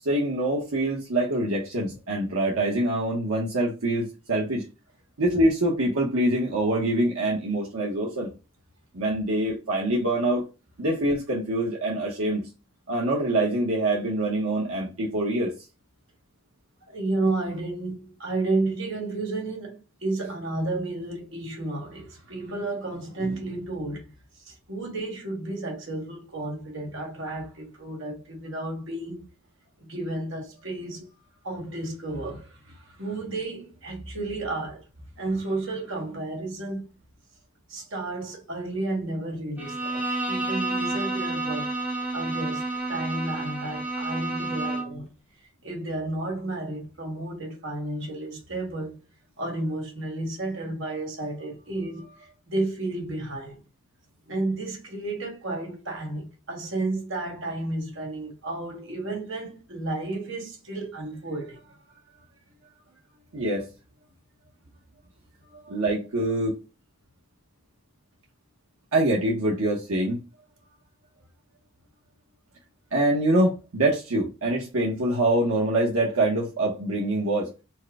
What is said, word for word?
Saying no feels like a rejection, and prioritizing on oneself feels selfish. This leads to people pleasing, overgiving, and emotional exhaustion. When they finally burn out, they feel confused and ashamed, uh, not realizing they have been running on empty for years. You know, ident- identity confusion in, is another major issue nowadays. People are constantly told who they should be: successful, confident, attractive, productive, without being given the space of discover who they actually are. And social comparison starts early and never really stops. People measure their worth against timeline that aren't their own. If they are not married, promoted, financially stable, or emotionally settled by a certain age, they feel behind. And this creates a quiet panic, a sense that time is running out even when life is still unfolding. Yes, like uh, I get it what you are saying, and you know that's true, and it's painful how normalized that kind of upbringing was.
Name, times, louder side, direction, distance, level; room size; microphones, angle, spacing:
voice 1, 0.0-4.6 5.2-8.3 8.9-10.5 10.8-12.5 12.9-15.5 63.3-63.7 65.7-66.5 68.9-70.2 72.9-77.5, right 1 dB, 80° right, 1.0 m, -25 dB
voice 2, 16.9-24.1 24.5-29.3 29.8-31.1 31.4-34.8 35.2-36.8 37.7-41.7 42.1-45.1 45.6-49.0 49.4-53.6 54.3-61.7 65.4-65.8, right 2 dB, 65° right, 1.7 m, -32 dB
Bowed string instrument, 39.6-45.0, right 2 dB, 10° right, 0.9 m, -30 dB
4.5 x 2.2 x 4.7 m
head